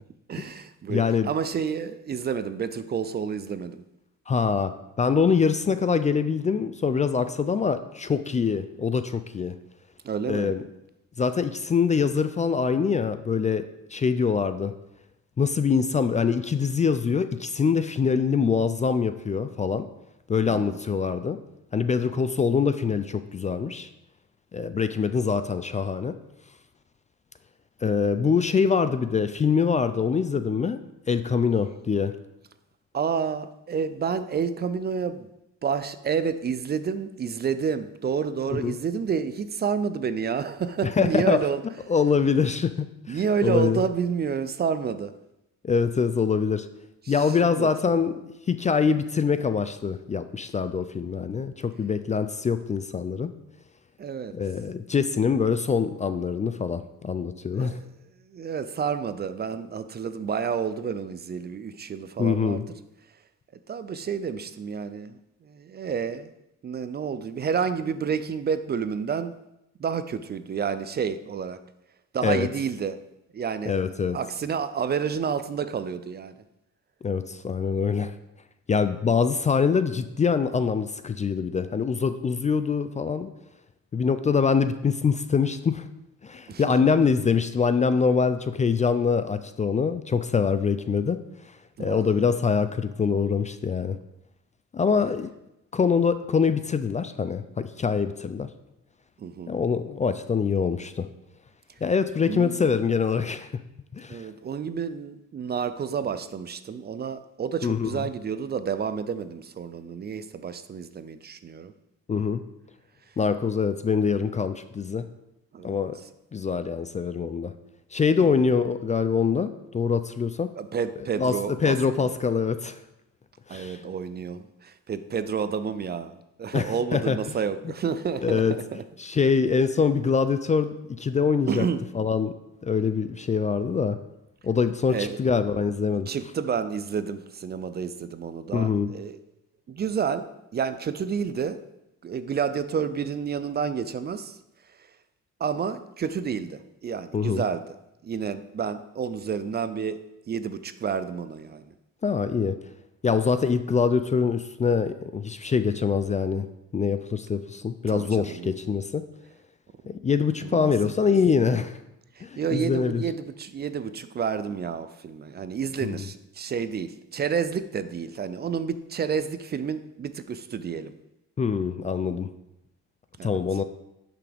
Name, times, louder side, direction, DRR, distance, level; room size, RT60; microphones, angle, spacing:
voice 1, 0.3-3.8 10.0-10.5 20.5-20.8 32.9-35.3 35.6-41.6 43.1-45.1 47.1-48.0 54.0-54.3 57.6-57.9 58.3-62.7 63.7-66.3 66.6-69.3 69.8-71.6 72.1-73.0 73.3-73.8 74.1-76.3 86.5-86.7 91.8-92.2 99.2-99.5 102.3-102.6 104.1-111.7 115.5-115.8 118.2-118.4 120.6-122.1 123.5-128.8 131.5-131.8 134.9-135.2 136.1-139.2 139.7-140.3 140.5-141.6 142.0-144.4 145.4-147.6 148.0-150.0 150.3-151.7 157.9-158.5 160.4-160.7 162.2-170.9 173.2-173.4, right 6 dB, 35° right, 12 dB, 0.4 m, -30 dB
voice 2, 0.9-1.3 4.3-4.7 5.0-9.6 10.3-10.6 11.2-14.7 15.4-19.9 20.3-21.4 21.7-23.9 24.5-26.1 27.8-30.8 31.1-32.1 38.5-38.7 41.0-41.4 41.9-43.8 45.6-46.7 47.1-48.1 48.5-53.3 54.3-57.8 62.2-62.6 72.2-72.5 73.7-74.2 77.0-78.1 78.7-83.3 83.9-85.9 86.2-91.2 91.8-94.0 94.7-95.3 95.7-98.5 99.5-101.0 101.8-103.5 103.9-104.3 107.6-108.0 112.1-112.4 113.2-115.1 115.6-116.0 116.3-117.5 117.9-120.5 121.2-121.3 121.6-122.8 123.5-123.9 126.5-127.2 128.2-128.5 129.0-131.7 131.9-132.3 132.6-134.0 134.4-136.1 138.5-138.9 147.1-147.4 152.0-152.5 153.0-156.5 156.7-159.0 159.9-161.8 162.2-163.0 165.8-166.0 171.4-172.3 173.2-173.6, left 5 dB, 25° left, 11 dB, 0.4 m, -24 dB
11.0 x 5.9 x 3.5 m, 0.86 s
cardioid pair, 125°, 29 cm